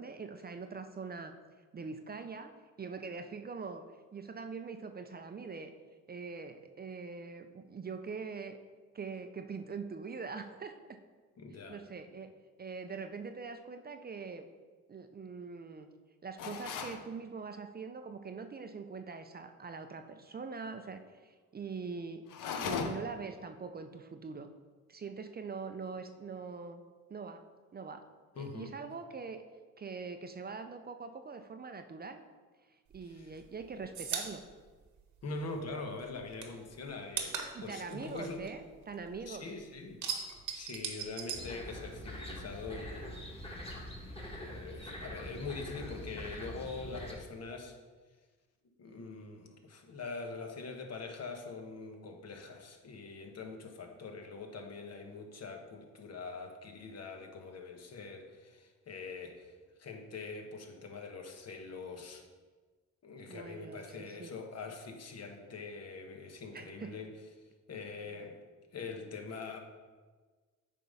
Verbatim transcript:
en- o sea, en otra zona de Vizcaya, y yo me quedé así como, y eso también me hizo pensar a mí de, eh, eh, yo qué, qué, qué pinto en tu vida. No Ya. sé, eh, eh, de repente te das cuenta que l- mm, las cosas que tú mismo vas haciendo, como que no tienes en cuenta esa, a la otra persona, o sea, y, y no la ves tampoco en tu futuro. Sientes que no, no es, no, no va, no va. Y, y es Ujú. algo que, que, que se va dando poco a poco de forma natural y hay, y hay que respetarlo. No, no, claro, a ver, la vida evoluciona. eh, Y tan Pues un poco amigos, eso. ¿eh? Tan Sí, amigos. sí. Sí, realmente hay que ser civilizado y, eh, a ver, es muy difícil porque luego las personas, mm, uf, las relaciones de pareja son complejas y entran muchos factores. Luego también hay mucha cultura adquirida de cómo deben ser. eh, Gente, pues el tema de los celos. Es que a mí Madre me mía, sí, parece sí. eso asfixiante, es increíble. Eh, el tema.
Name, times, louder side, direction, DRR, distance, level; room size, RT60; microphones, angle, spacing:
voice 1, 0.0-1.3 1.7-2.5 2.8-3.8 4.1-5.7 6.1-8.6 8.9-10.7 11.7-14.5 14.9-15.9 16.2-22.2 22.6-24.5 24.9-26.8 27.1-27.4 27.7-28.0 28.4-29.4 29.8-32.2 32.9-34.4 37.5-39.5 63.3-64.3 66.5-67.0, right 5 dB, 30° right, 7 dB, 0.6 m, -43 dB
voice 2, 11.4-11.8 28.3-28.7 33.1-33.3 35.2-38.5 39.3-40.0 40.5-43.2 44.4-47.7 48.8-62.3 63.0-67.1 67.7-68.4 68.7-69.6, left 4 dB, 50° left, 4 dB, 1.2 m, -43 dB
sound 1, 16.4-17.0 22.3-23.2, left 6 dB, 80° left, 0.9 m, -37 dB
sound 2, 32.9-35.7 36.0-39.3 39.6-42.2 42.5-43.6, right 6 dB, 65° right, 1.2 m, -40 dB
sound 3, 41.3-47.1, equal, 15° left, 1.7 m, -44 dB
8.7 x 3.6 x 5.5 m, 1.4 s
cardioid pair, 85°, 32 cm